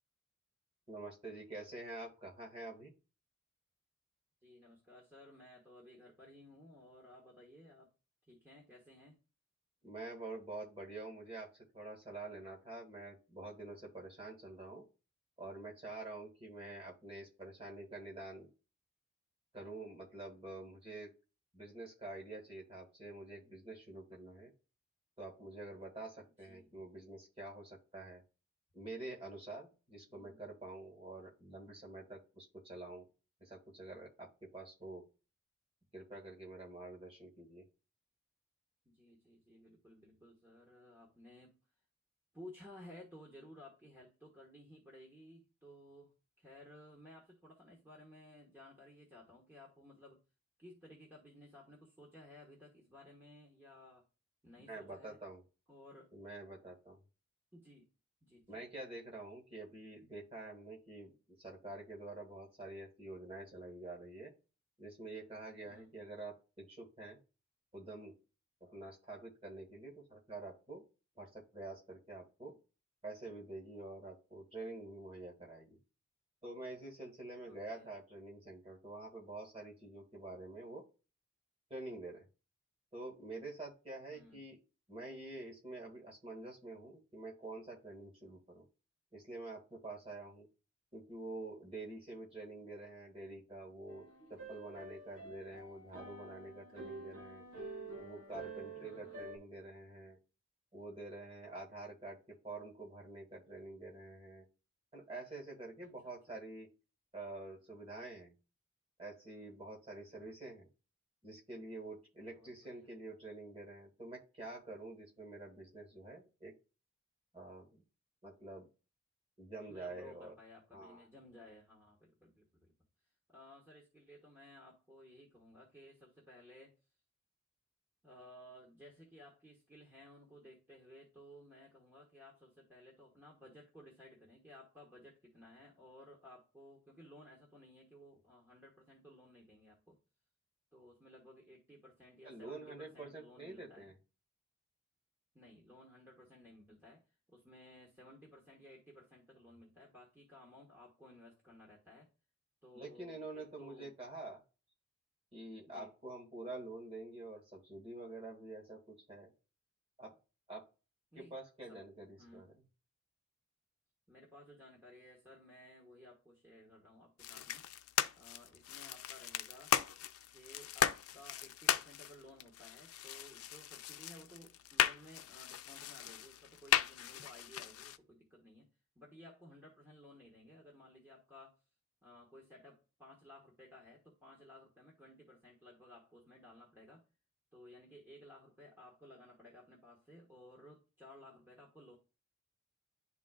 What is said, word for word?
नमस्ते जी, कैसे हैं आप? कहाँ हैं अभी? जी नमस्कार सर। मैं तो अभी घर पर ही हूँ और आप बताइए, आप ठीक हैं, कैसे हैं? मैं बहुत बहुत बढ़िया हूँ। मुझे आपसे थोड़ा सलाह लेना था। मैं बहुत दिनों से परेशान चल रहा हूँ और मैं चाह रहा हूँ कि मैं अपने इस परेशानी का निदान करूँ। मतलब अ, मुझे बिजनेस का आइडिया चाहिए था आपसे। मुझे एक बिजनेस शुरू करना है, तो आप मुझे अगर बता सकते हैं जी। कि वो बिजनेस क्या हो सकता है मेरे अनुसार, जिसको मैं हम्म, कर पाऊँ और लंबे समय तक उसको चलाऊँ। ऐसा कुछ अगर आपके पास हो, कृपया करके मेरा मार्गदर्शन कीजिए। जी जी जी बिल्कुल बिल्कुल सर। आपने पूछा है तो ज़रूर आपकी हेल्प तो करनी ही पड़ेगी। तो खैर, मैं आपसे थोड़ा सा ना इस बारे में जानकारी ये चाहता हूँ कि आप मतलब किस तरीके का बिजनेस आपने कुछ सोचा है अभी तक इस बारे में, या नहीं मैं सोचा है? बताता हूँ और मैं बताता हूँ जी जी जी। मैं क्या देख रहा हूँ कि अभी देखा है हमने कि सरकार के द्वारा बहुत सारी ऐसी योजनाएं चलाई जा रही है, जिसमें ये कहा गया है हम्म। कि अगर आप इच्छुक हैं उद्यम अपना स्थापित करने के लिए, तो सरकार आपको भरसक प्रयास करके आपको पैसे भी देगी और आपको ट्रेनिंग भी मुहैया कराएगी। तो मैं इसी सिलसिले में गया ओके। था ट्रेनिंग सेंटर, तो वहाँ पे बहुत सारी चीज़ों के बारे में वो ट्रेनिंग दे रहे हैं। तो मेरे साथ क्या है हम्म। कि मैं ये इसमें अभी असमंजस में हूँ कि मैं कौन सा ट्रेनिंग शुरू करूँ। इसलिए मैं आपके पास आया हूँ, क्योंकि वो डेयरी से भी ट्रेनिंग दे रहे हैं, डेयरी का वो चप्पल बनाने का दे रहे हैं, वो झाड़ू बनाने का ट्रेनिंग दे रहे हैं, वो कारपेंटरी का हम्म। ट्रेनिंग दे रहे हैं, वो दे रहे हैं आधार कार्ड के फॉर्म को भरने का ट्रेनिंग दे रहे हैं। है ना? ऐसे ऐसे करके अच्छा बहुत अच्छा। सारी अ, सुविधाएं हैं, ऐसी बहुत सारी सर्विसें हैं जिसके लिए वो बहुत इलेक्ट्रिशियन के बढ़िया। लिए वो ट्रेनिंग दे रहे हैं। तो मैं क्या करूं जिसमें मेरा बिजनेस जो है एक अ, मतलब जम पूरा जाए ग्रो कर और पाए, आपका हाँ। बिजनेस जम जाए। हाँ बिल्कुल बिल्कुल बिल्कुल। अ, सर, इसके लिए तो मैं आपको यही कहूँगा कि सबसे पहले अ, जैसे कि आपकी स्किल हैं उनको देखते हुए, तो मैं कहूँगा कि आप सबसे पहले तो अपना बजट को डिसाइड करें कि आपका बजट कितना है। और आपको, क्योंकि लोन ऐसा तो नहीं है कि वो हंड्रेड परसेंट तो लोन नहीं देंगे आपको, तो उसमें लगभग एट्टी परसेंट या loan seventy hundred percent percent loan नहीं मिलता देते है। हैं? नहीं, लोन हंड्रेड परसेंट नहीं मिलता है। उसमें सेवेंटी परसेंट या एट्टी परसेंट तक लोन मिलता है, बाकी का अमाउंट आपको इन्वेस्ट करना रहता है। लेकिन तो इन्होंने एक तो तो मुझे कहा कि जी। आपको हम पूरा लोन देंगे और सब्सिडी वगैरह भी ऐसा कुछ है। आप आपके नहीं, पास क्या सब जानकारी इसके हम्म बारे में? मेरे पास जो जानकारी है सर, मैं वही आपको शेयर कर रहा हूँ आपके साथ में। अ, इसमें आपका रहेगा कि आपका एट्टी परसेंट अगर लोन होता है, तो जो सब्सिडी है वो तो लोन में डिस्काउंट में आ जाएगी, उसका तो कोई इशू नहीं है, वो तो आएगी आएगी, वो तो कोई दिक्कत नहीं है। बट ये आपको हंड्रेड परसेंट लोन नहीं देंगे। अगर मान लीजिए आपका अ, कोई सेटअप पाँच लाख रुपए का है, तो पाँच लाख रुपए में ट्वेंटी परसेंट लगभग आपको उसमें डालना पड़ेगा। तो यानी कि एक लाख रुपए आपको लगाना पड़ेगा अपने पास से, और चार लाख रुपए का आपको लोन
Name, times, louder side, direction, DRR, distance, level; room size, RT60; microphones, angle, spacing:
voice 1, 0.9-2.9 9.8-14.9 15.4-18.5 19.5-21.1 21.5-24.5 25.2-28.2 28.7-33.1 33.4-35.1 35.9-37.6 54.6-55.4 56.1-57.0 58.5-61.1 61.4-64.3 64.8-67.2 67.7-68.2 68.6-70.9 71.2-72.6 73.0-75.8 76.4-80.8 81.7-82.3 82.9-84.6 84.9-88.7 89.1-90.5 90.9-97.4 98.0-100.2 100.7-104.5 104.9-106.7 107.1-108.4 109.0-110.7 111.2-116.5 117.3-117.8 118.2-118.7 119.4-120.3 120.7-121.1 142.2-144.0 152.7-154.4 155.3-159.3 160.0-160.2 160.5-160.6 161.1-162.6, right 2 dB, 25° right, -1 dB, 2.2 m, -48 dB
voice 2, 4.4-7.9 8.3-9.2 26.4-26.8 30.1-30.5 38.8-41.6 42.3-46.1 46.4-50.2 50.6-54.0 54.4-55.2 55.7-56.1 57.5-57.9 58.2-58.6 65.6-65.9 72.5-72.6 77.5-77.9 84.1-84.5 98.8-99.2 106.3-106.4 112.3-112.9 119.7-122.7 123.3-126.7 128.0-140.0 140.7-143.9 145.3-147.0 147.3-152.1 152.6-153.9 155.7-155.9 161.1-161.4 161.7-161.8 162.2-162.5 164.1-167.6 168.1-169.7 170.3-178.7 178.9-181.6 182.0-187.0 187.5-192.0, left 1 dB, 10° right, -4 dB, 1.4 m, -57 dB
sound 1, 93.9-99.4, right 3 dB, 70° right, 2.9 m, -49 dB
sound 2, 167.2-178.0, left 10 dB, 85° left, 0.5 m, -37 dB
11.0 x 3.8 x 2.4 m, 0.32 s
head